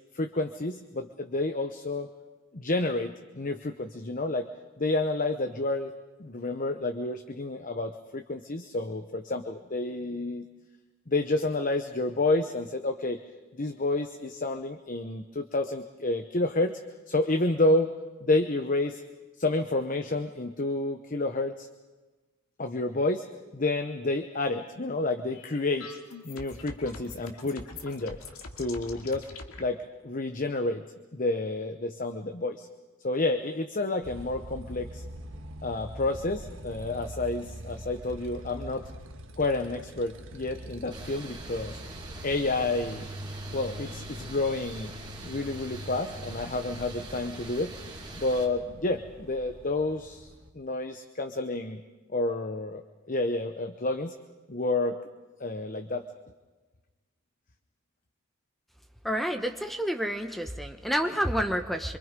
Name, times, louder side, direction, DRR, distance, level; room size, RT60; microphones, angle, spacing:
voice 1, 0.1-2.1 2.5-4.5 4.8-5.9 6.2-10.5 11.1-13.2 13.5-16.8 17.1-17.9 18.2-19.0 19.4-21.7 22.6-23.2 23.5-25.9 26.2-28.2 28.6-29.3 29.6-30.8 31.1-32.7 33.0-35.0 35.6-38.9 39.4-41.8 42.2-43.1 43.5-44.9 45.2-47.7 48.1-50.3 50.5-51.8 52.1-52.8 53.1-54.1 54.5-55.0 55.4-56.0, left 2 dB, 40° left, 7 dB, 0.9 m, -29 dB
sound 1, 25.3-29.6, left 3 dB, 85° left, 2.4 m, -44 dB
Motorcycle, 34.0-50.5, equal, 60° right, 1.6 m, -44 dB
sound 2, 40.9-48.5, right 2 dB, 20° right, 2.6 m, -44 dB
voice 2, 59.0-62.0, equal, ahead, 6 dB, 1.0 m, -29 dB
26.5 x 24.5 x 5.3 m, 1.2 s
head